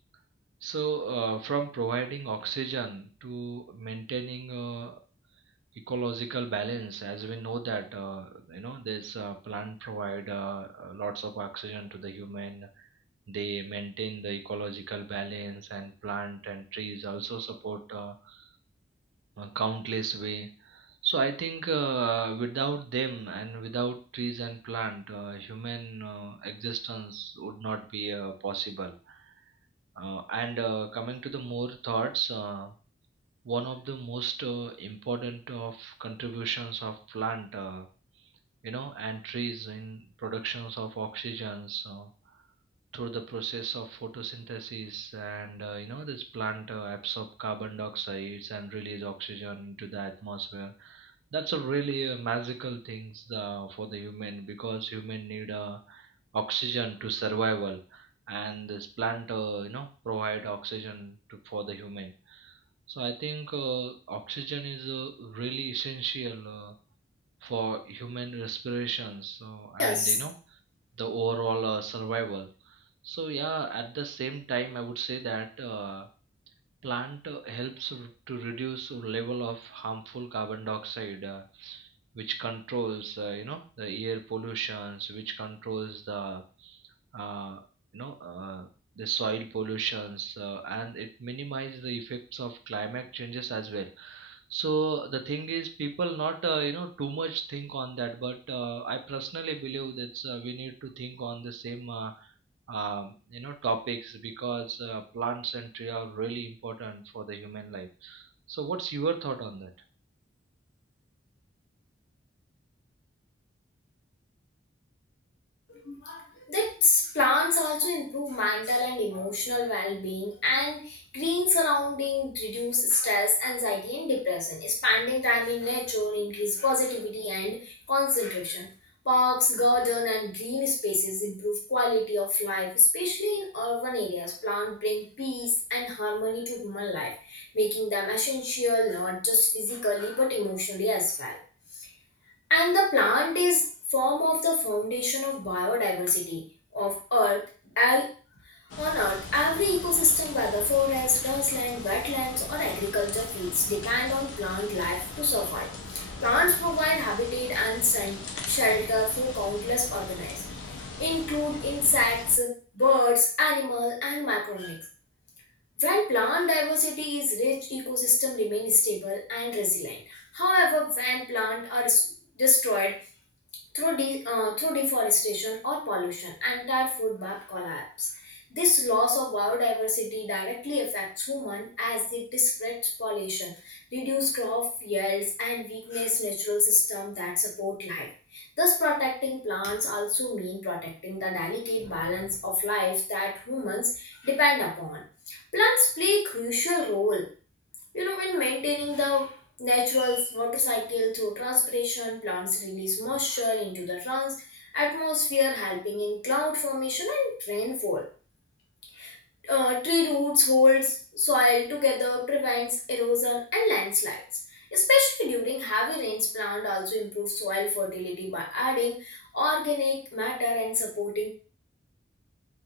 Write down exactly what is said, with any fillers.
So, uh, from providing oxygen to maintaining uh, ecological balance, as we know that uh, you know this uh, plant provide uh, uh, lots of oxygen to the human. They maintain the ecological balance, and plant and trees also support uh, uh, countless way. So I think uh, without them and without trees and plant, uh, human uh, existence would not be uh, possible. Uh, and uh, coming to the more thoughts, uh, one of the most uh, important of contributions of plant, uh, you know, and trees in productions of oxygens uh, through the process of photosynthesis, and uh, you know this plant uh, absorb carbon dioxide and release oxygen into the atmosphere. That's a really uh, magical things uh, for the human, because human need uh, oxygen to survival, and this plant uh, you know provide oxygen to, for the human. So I think uh, oxygen is uh, really essential uh, for human respiration. So, and you Yes. know the overall uh, survival. So yeah, at the same time, I would say that uh, plant uh, helps r- to reduce level of harmful carbon dioxide, uh, which controls uh, you know the air pollutions, which controls the uh, you know uh, the soil pollutions, uh, and it minimizes the effects of climate changes as well. So the thing is, people not uh, you know too much think on that, but uh, I personally believe that uh, we need to think on the same uh, um, you know topics, because uh, plants and tree are really important for the human life. So what's your thought on that? That plants also improve mental and emotional well-being, and green surrounding reduce stress, anxiety and depression. Spending time in nature increase positivity and concentration. Parks, garden and green spaces improve quality of life, especially in urban areas. Plants bring peace and harmony to human life, making them essential not just physically but emotionally as well. And the plant is form of the foundation of biodiversity of earth. Al- on earth, every ecosystem, whether forest, grassland, wetlands or agriculture fields, depend on plant life to survive. Plants provide habitat and sen- shelter for countless organisms, include insects, birds, animals and microorganisms. When plant diversity is rich, ecosystem remain stable and resilient. However, when plants are s- destroyed through, de- uh, through deforestation or pollution, entire food web collapse. This loss of biodiversity directly affects humans as it disrupts pollution, reduce crop yields, and weakness natural systems that support life. Thus, protecting plants also mean protecting the delicate balance of life that humans depend upon. Plants play a crucial role you know, when maintaining the natural water cycle through transpiration, plants release moisture into the trans atmosphere, helping in cloud formation and rainfall. Uh, tree roots holds soil together, prevents erosion and landslides. Especially during heavy rains, plant also improve soil fertility by adding organic matter and supporting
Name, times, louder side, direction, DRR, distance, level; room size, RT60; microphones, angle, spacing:
voice 1, 0.6-5.0 5.9-12.9 13.3-18.5 19.4-29.3 30.0-32.7 33.4-37.9 38.6-42.1 42.9-56.1 56.3-62.6 62.9-66.7 67.4-70.3 71.0-76.1 76.8-81.9 82.1-86.8 87.1-87.7 87.9-88.7 89.0-102.3 102.7-109.7, right 5 dB, 90° right, 8 dB, 0.4 m, -34 dB
voice 2, 69.8-70.1 115.7-128.7 129.0-141.4 142.5-143.6 143.9-146.5 146.7-147.4 147.8-148.1 148.8-158.2 158.5-160.4 161.0-164.8 165.8-172.0 172.4-173.0 173.7-188.1 188.3-195.0 195.3-197.3 197.9-199.3 199.6-204.3 204.7-208.0 209.0-209.1 209.4-214.2 214.7-221.3, left 2 dB, 70° left, -1 dB, 0.9 m, -26 dB
sound 1, 148.7-162.4, left 3 dB, 90° left, 0.4 m, -40 dB
2.4 x 2.3 x 2.8 m, 0.36 s
head